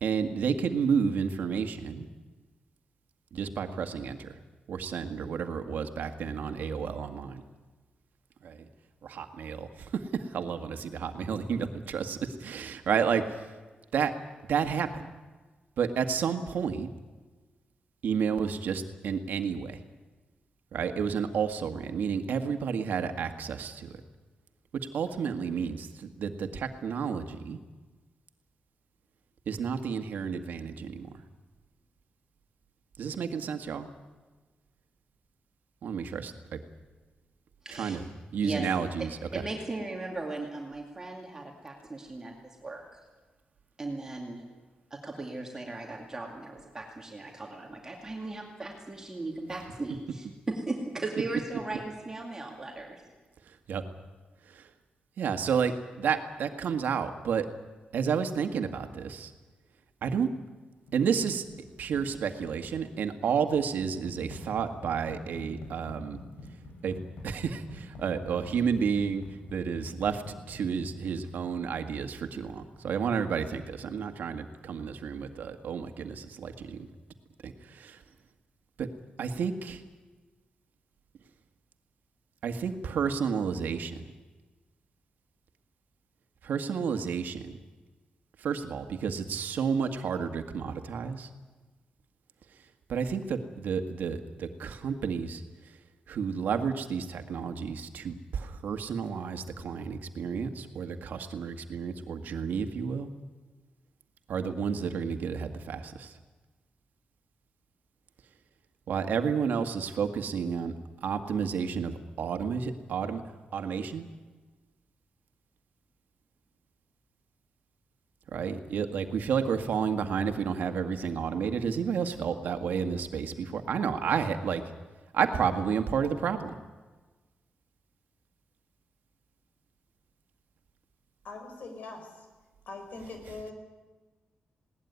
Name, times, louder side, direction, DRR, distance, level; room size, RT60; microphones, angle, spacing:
voice 1, 0.0-2.1 3.3-4.4 4.7-7.4 8.4-8.7 9.0-13.5 13.9-14.2 14.5-15.1 15.8-16.9 18.0-19.8 20.7-24.0 24.7-27.6 29.5-31.2 33.0-33.9 35.8-36.6 37.7-39.4 53.5-53.8 54.5-54.7 55.2-57.5 57.9-59.3 60.0-60.3 60.9-61.5 61.8-66.2 66.8-67.0 67.2-69.2 69.5-76.9 77.4-78.0 78.8-78.9 79.2-79.8 82.4-84.0 86.4-87.6 88.4-91.3 92.9-95.4 96.1-103.1 104.3-106.2 108.9-110.7 111.0-113.2 113.5-114.1 118.3-124.6 125.1-126.6, right 6 dB, 80° right, 6 dB, 1.8 m, -31 dB
voice 2, 37.6-38.0 38.4-38.7 39.3-42.8 43.8-44.4 44.9-53.0, right 2 dB, 20° right, 0 dB, 2.3 m, -37 dB
sound 1, 60.9-71.8, left 2 dB, 75° left, 7.4 m, -48 dB
voice 3, 131.2-132.3 132.7-133.5, left 3 dB, 60° left, 5 dB, 4.9 m, -42 dB
20.5 x 18.5 x 9.7 m, 1.3 s
wide cardioid pair, 170°, 3 cm